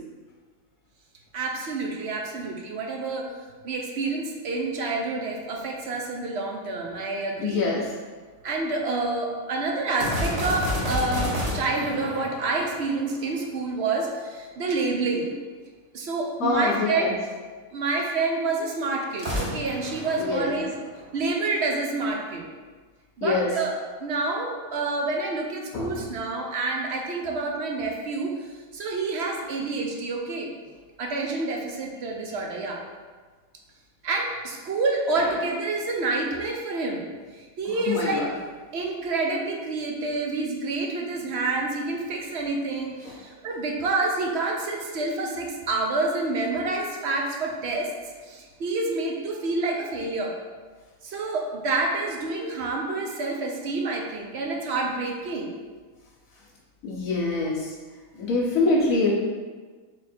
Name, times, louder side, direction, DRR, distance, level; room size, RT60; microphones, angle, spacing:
voice 1, 1.3-3.3 3.6-7.7 8.4-15.3 15.9-17.1 17.7-20.7 21.1-22.5 23.2-23.8 24.0-28.3 28.7-30.5 31.0-32.8 34.0-37.1 37.3-38.3 38.7-47.9 48.2-50.4 51.0-55.5, right 3 dB, 60° right, 0 dB, 0.8 m, -28 dB
voice 2, 7.4-7.9 16.4-17.1 20.2-20.6 23.2-23.5 25.7-26.0 37.7-38.3 56.8-57.7 58.1-59.1, left 3 dB, 75° left, -3 dB, 1.1 m, -25 dB
sound 1, 10.0-13.4 19.1-21.2, left 1 dB, 35° right, 0.8 m, -30 dB
3.7 x 3.4 x 4.2 m, 1.4 s
omnidirectional pair, 1.5 m